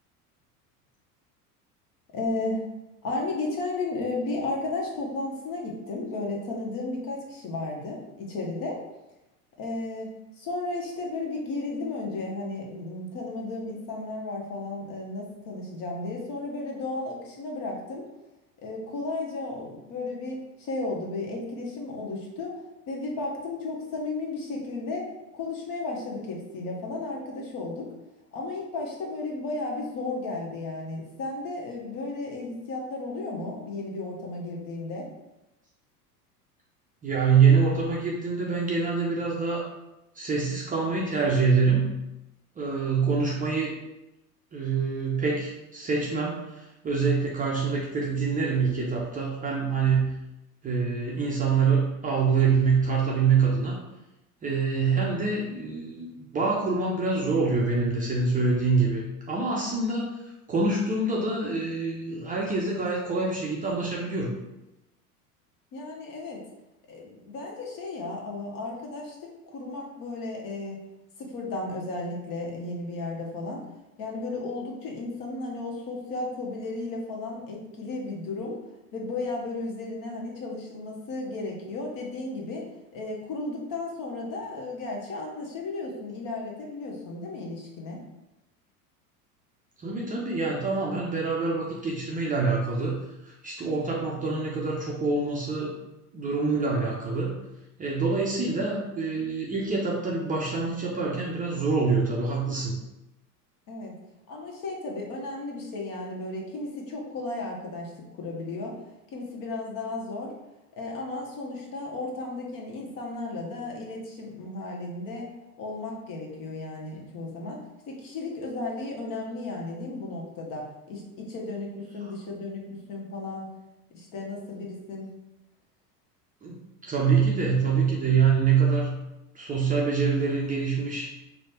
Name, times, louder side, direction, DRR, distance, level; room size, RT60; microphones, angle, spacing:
voice 1, 2.1-2.7 3.0-8.8 9.6-18.1 18.6-25.1 25.3-27.9 28.3-35.1 65.7-66.4 66.9-70.8 71.2-73.6 74.0-78.6 78.9-82.7 82.9-88.0 103.7-104.0 104.3-108.8 109.1-110.3 110.8-115.3 115.6-123.5 123.9-125.1, left 2 dB, 45° left, -1 dB, 1.1 m, -34 dB
voice 2, 37.0-39.7 40.1-41.9 42.6-43.8 44.5-50.1 50.6-53.8 54.4-56.1 56.3-64.3 89.8-95.7 96.1-97.4 97.8-102.8 122.0-122.1 126.4-128.9 129.3-131.1, right 4 dB, 20° right, -3 dB, 0.5 m, -25 dB
3.1 x 2.2 x 4.2 m, 0.94 s
hypercardioid pair, 85°, 47 cm